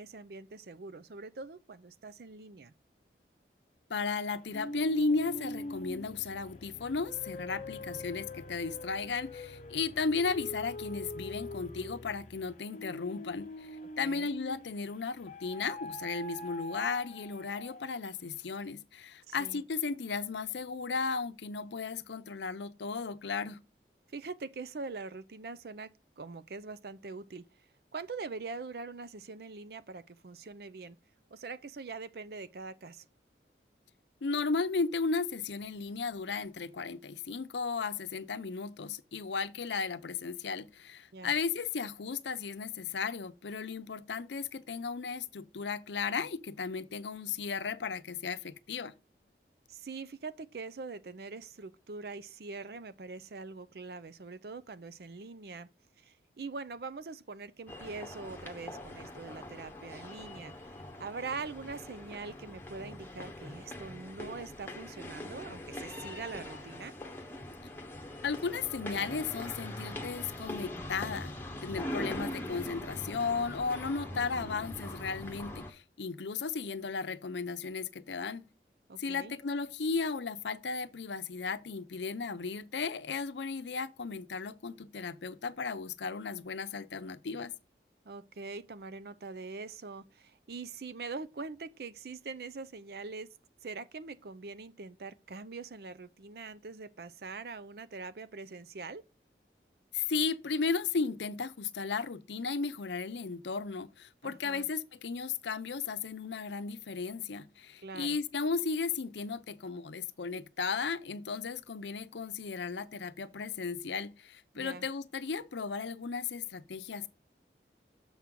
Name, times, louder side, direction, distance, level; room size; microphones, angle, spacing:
voice 1, 0.0-2.7 14.0-14.3 19.3-19.6 24.1-25.9 26.2-27.4 27.9-31.0 31.3-33.1 41.1-41.3 49.7-55.7 56.0-66.9 74.1-74.6 78.9-79.3 88.0-93.3 93.6-99.0 104.2-104.7 107.8-108.2 114.5-114.9, right 4 dB, 65° right, 0.5 m, -43 dB
voice 2, 3.9-13.7 14.0-23.6 34.2-49.0 68.2-71.3 71.6-78.5 79.0-87.5 99.9-117.1, left 4 dB, 90° left, 0.6 m, -35 dB
sound 1, 4.5-14.7 15.3-18.0, left 1 dB, 40° left, 0.6 m, -43 dB
sound 2, 57.7-75.7, left 1 dB, 10° left, 1.0 m, -42 dB
7.1 x 5.9 x 3.7 m
head